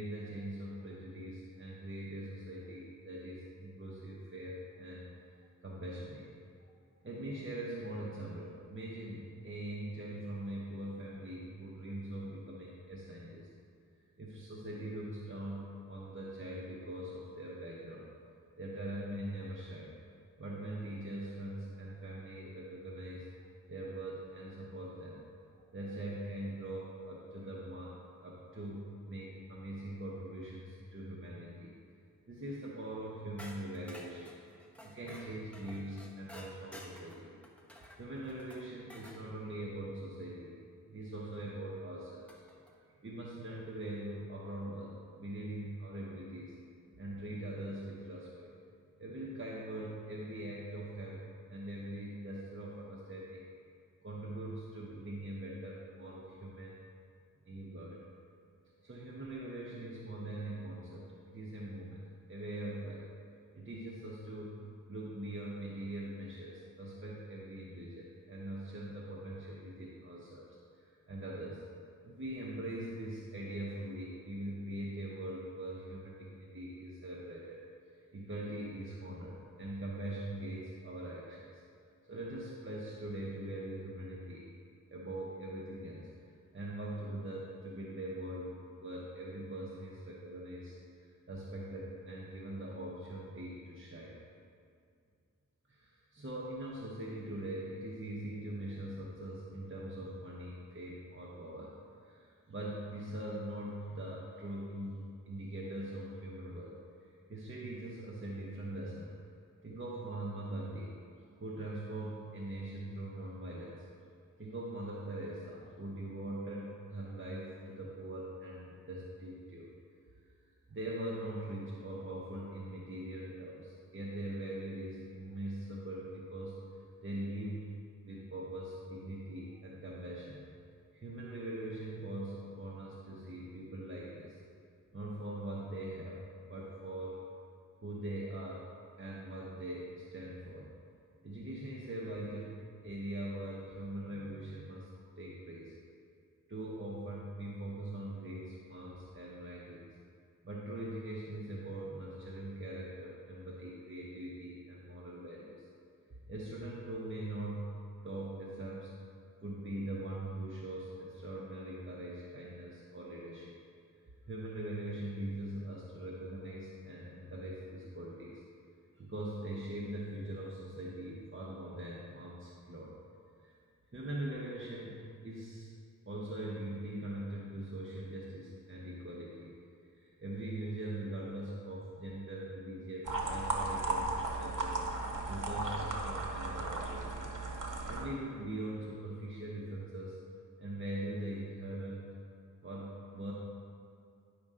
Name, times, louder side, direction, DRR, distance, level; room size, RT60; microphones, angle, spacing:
voice 1, 0.0-6.3 7.0-13.5 14.2-18.1 18.6-19.9 20.4-23.3 23.7-25.2 25.7-27.9 28.2-31.7 32.3-34.3 34.8-37.4 38.0-40.6 40.9-42.4 43.0-46.6 47.0-48.5 49.0-51.2 51.5-53.5 54.0-56.8 57.5-58.0 58.8-63.1 63.5-64.6 64.9-70.4 70.8-71.6 72.0-77.6 77.9-81.6 82.1-84.5 84.9-86.1 86.5-94.1 95.7-101.7 102.0-106.7 107.0-109.1 109.6-111.0 111.4-113.9 114.4-119.7 120.7-126.7 127.0-127.7 128.1-130.6 130.9-134.4 134.9-137.2 137.8-138.6 139.0-140.7 141.2-144.9 145.2-145.7 146.5-150.0 150.4-155.7 156.1-157.7 158.0-158.9 159.4-163.6 164.3-168.4 168.9-172.9 173.4-173.5 173.9-175.7 176.1-179.5 180.0-184.8 185.3-187.3 187.9-190.2 190.6-192.2 192.6-193.3, right 1 dB, 40° right, -5 dB, 1.0 m, -42 dB
sound 1, 33.4-39.2 41.2-41.3 42.3-42.7, equal, 5° left, 0.9 m, -53 dB
sound 2, 183.1-188.0, right 2 dB, 75° right, 1.0 m, -36 dB
10.5 x 5.5 x 3.7 m, 2.3 s
wide cardioid pair, 60°, 32 cm